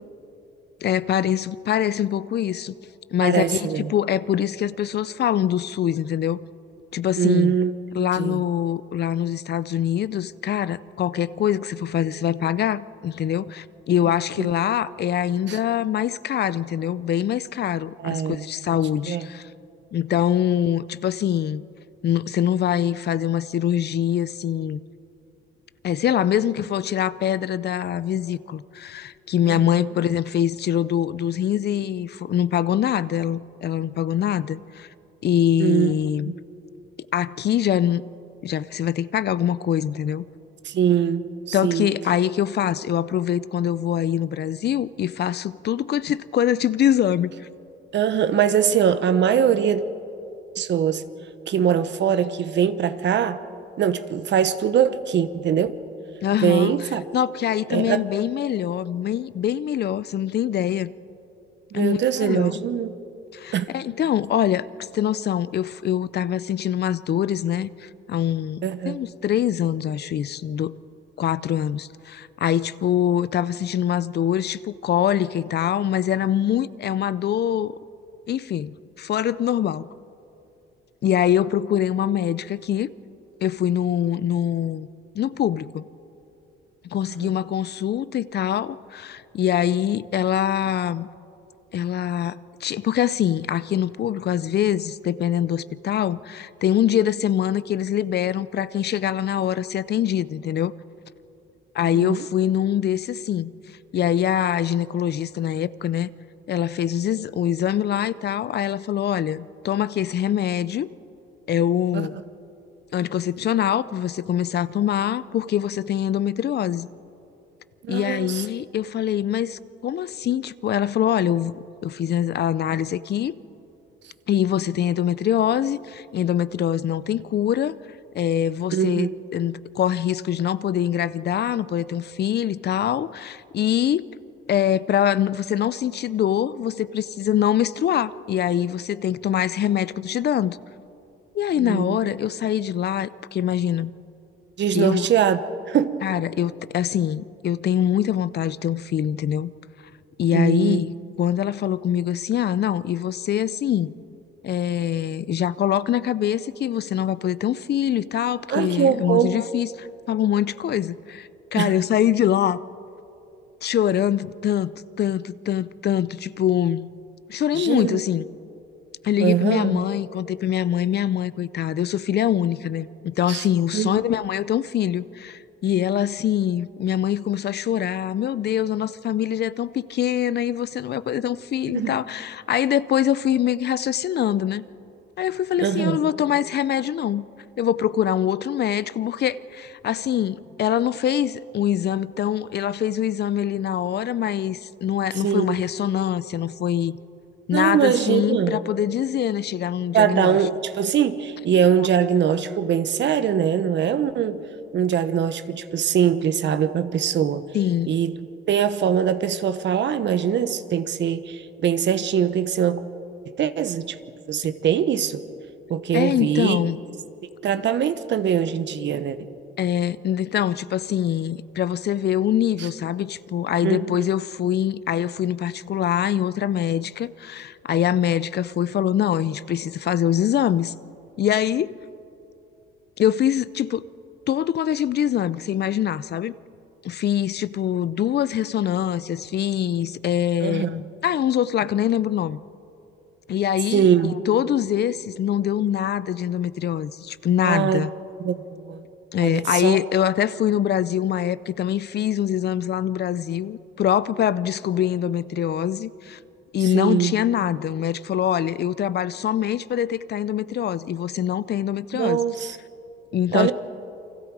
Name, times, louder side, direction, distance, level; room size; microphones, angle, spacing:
voice 1, 0.8-2.7 3.1-6.4 6.9-7.5 7.9-19.5 19.9-21.6 22.0-24.8 25.8-34.9 35.2-36.3 37.1-38.0 38.4-40.2 41.5-47.5 56.2-56.8 57.1-60.9 61.7-62.6 63.3-64.7 64.9-70.8 71.2-77.7 78.3-79.9 81.0-82.9 83.4-84.9 85.1-85.8 86.8-91.1 91.7-100.7 101.7-103.5 103.9-106.1 106.5-110.9 111.5-112.2 112.9-116.9 117.9-123.4 124.3-127.8 128.1-134.0 134.5-140.6 141.3-143.9 144.7-145.1 146.0-149.5 150.2-153.9 154.4-162.6 163.6-166.9 167.3-168.2 169.0-184.7 185.2-187.3 187.6-197.0 197.5-200.4 207.5-207.9 215.9-216.8 219.6-230.7 231.2-231.7 233.0-233.9 234.3-236.4 236.8-242.4 243.3-243.9 244.3-247.9 249.1-256.2 256.5-262.2 263.1-263.5, left 10 dB, 55° left, 0.6 m, -24 dB
voice 2, 3.2-3.9 7.2-8.4 14.4-14.5 15.5-15.6 18.0-18.4 19.0-19.3 29.5-29.6 35.6-35.9 36.3-36.4 40.6-41.9 47.9-49.8 50.5-51.0 51.5-53.4 53.8-55.8 56.4-57.0 57.7-58.0 61.7-63.0 63.5-63.7 68.6-69.0 87.1-87.3 101.9-102.3 111.9-112.1 117.8-118.4 128.7-129.2 141.6-142.1 144.6-145.4 145.7-146.0 150.3-150.8 158.5-159.4 161.6-161.7 167.5-168.0 169.2-169.9 173.3-173.5 173.7-173.9 181.7-182.0 185.6-186.0 195.1-195.6 197.5-198.6 199.9-204.4 204.7-207.4 207.9-208.1 208.5-212.8 213.4-214.0 214.3-215.2 215.7-216.6 217.4-219.2 222.6-222.7 223.6-224.0 240.4-240.8 243.7-244.1 247.4-247.9 248.2-248.8 249.2-249.8 256.6-257.1 261.9-262.6 263.3-263.5, right 9 dB, 65° right, 1.1 m, -22 dB
29.5 x 24.0 x 4.8 m
cardioid pair, 90°, 20 cm